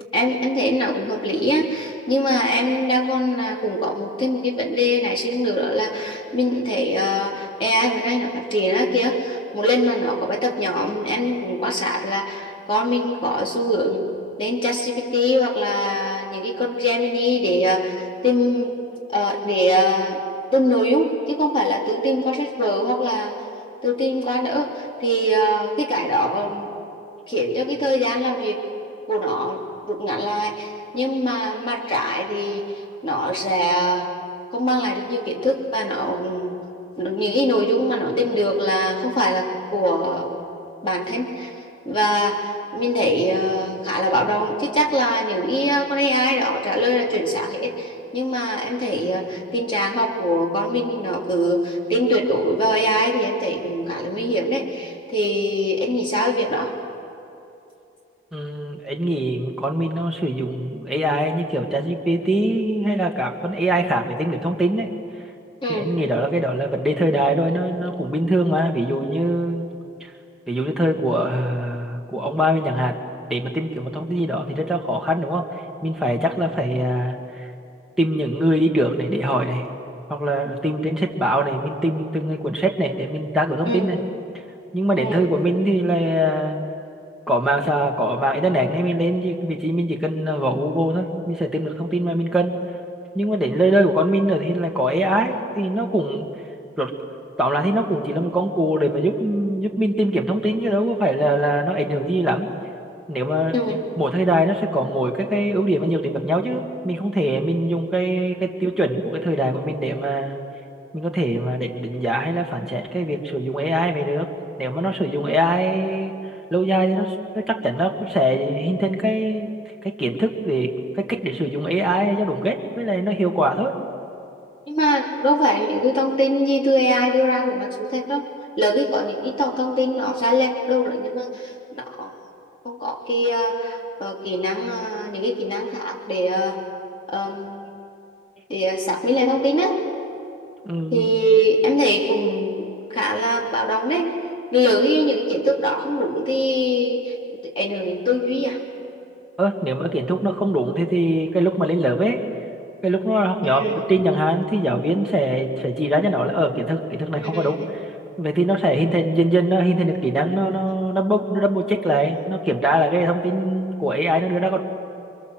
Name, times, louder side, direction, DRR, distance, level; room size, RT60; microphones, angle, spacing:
voice 1, 0.1-14.1 14.4-18.7 19.1-20.2 20.5-23.3 23.8-26.7 27.3-28.6 29.1-32.6 33.0-34.1 34.5-36.5 37.0-39.5 39.7-40.3 40.8-41.5 41.8-56.7 65.6-65.9 83.6-83.9 85.0-85.3 103.5-103.8 124.7-128.2 128.6-132.1 132.6-136.6 137.1-137.7 138.5-139.8 140.9-144.2 144.5-147.1 147.5-148.6 153.4-153.8 154.1-154.2 157.2-157.8, equal, 30° left, 1 dB, 3.1 m, -22 dB
voice 2, 58.3-64.9 65.7-69.7 70.0-70.1 70.5-72.9 73.3-75.5 75.8-77.5 78.0-79.7 80.1-84.0 84.7-86.6 87.3-92.5 93.1-96.3 96.8-96.9 97.4-102.5 103.1-103.6 104.0-110.4 110.9-114.3 114.6-116.1 116.5-119.5 120.0-123.7 140.6-141.1 149.4-152.2 152.8-153.6 153.9-157.9 158.2-164.6, right 1 dB, 5° right, -1 dB, 2.0 m, -22 dB
29.0 x 24.0 x 7.7 m, 2.7 s
head